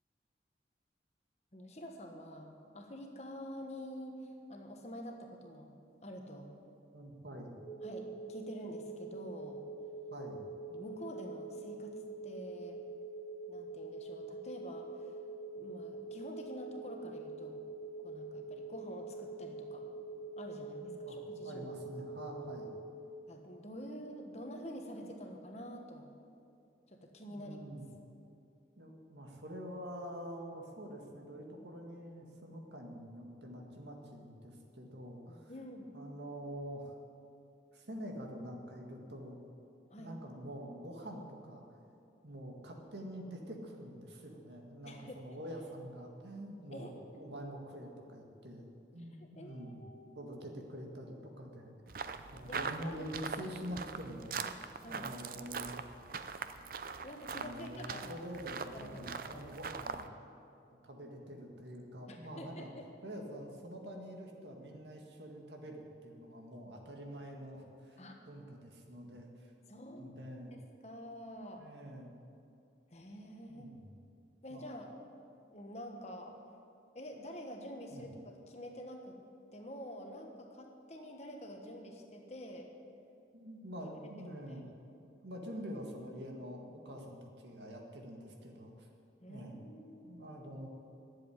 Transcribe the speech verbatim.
あの、ヒロさんはアフリカにあのお住まいだったこともあると、はい、はい、聞いてるんですけど、はい、向こうでの生活って、なんて言うんでしょう、例えば、まあ、基本的なところから言うと、こうなんかやっぱりご飯を作ったりとかあるじゃないですか、食事あ、ありますね。は、上。はい。がどういう、どんな風にされてたのかなと、ちょっと気にうなります。ん。でも、まあ、それは、そうですね。どういうところに住むかによってまちまちですけど、うん。あの、セネガルなんかいると、はい。なんかもうご飯とか、もう勝手に出てくるんですよね。なんかその大家さんが、もえうお前も食えとか言って、うん、え届けてくれたりとかで、あの自分で自炊しなくても、はい。あの、なんか気がついたあの、そら、れで、あの、ご飯が食べれてるというか、まあ、なんか、とりあえず、その場にいる人はみんな一緒に食べるっていうのがもう当たり前の文化ですので、そうで、ですか。ええうえん、え、じゃあ、まあ、なんか、え、誰が準備するとかうん、決めてなくっても、なんか勝手に誰かが準備しててまあ、食べれてるみたいな。ええまあ、準備はその家のお母さんたちがやってるんですけど、うーええん。あの、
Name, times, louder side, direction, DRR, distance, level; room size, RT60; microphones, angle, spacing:
voice 1, 1.5-5.7 6.0-6.5 7.8-9.6 10.7-12.8 13.5-15.2 15.5-17.6 18.0-19.9 20.4-21.7 23.3-26.1 26.9-27.6 35.5-35.9 39.9-40.1 44.8-45.2 46.7-46.9 49.4-50.1 52.5-53.0 54.8-55.1 57.0-58.1 58.7-59.2 62.1-62.9 68.0-68.2 69.7-70.4 70.8-71.7 72.9-73.7 74.4-75.0 75.5-76.4 76.9-79.2 79.5-82.7 84.2-84.7 89.2-90.3, equal, 35° left, 2 dB, 1.3 m, -47 dB
voice 2, 6.9-7.5 10.1-10.4 20.8-22.7 27.3-27.8 28.8-35.5 35.9-36.9 37.7-39.4 40.0-41.7 42.2-48.7 48.9-49.8 50.2-51.7 52.3-54.6 54.9-55.7 57.3-60.1 60.8-62.7 63.0-68.0 68.3-69.5 70.0-70.5 71.6-72.2 73.5-74.1 74.5-74.7 77.9-78.0 83.3-84.6 85.2-88.9 89.3-89.6 90.0-90.7, equal, 70° right, 1 dB, 1.9 m, -46 dB
sound 1, 7.6-22.8, right 3 dB, 25° right, 2.2 m, -45 dB
sound 2, 51.9-60.1, right 5 dB, 50° right, 0.5 m, -42 dB
11.0 x 7.7 x 9.9 m, 2.6 s
head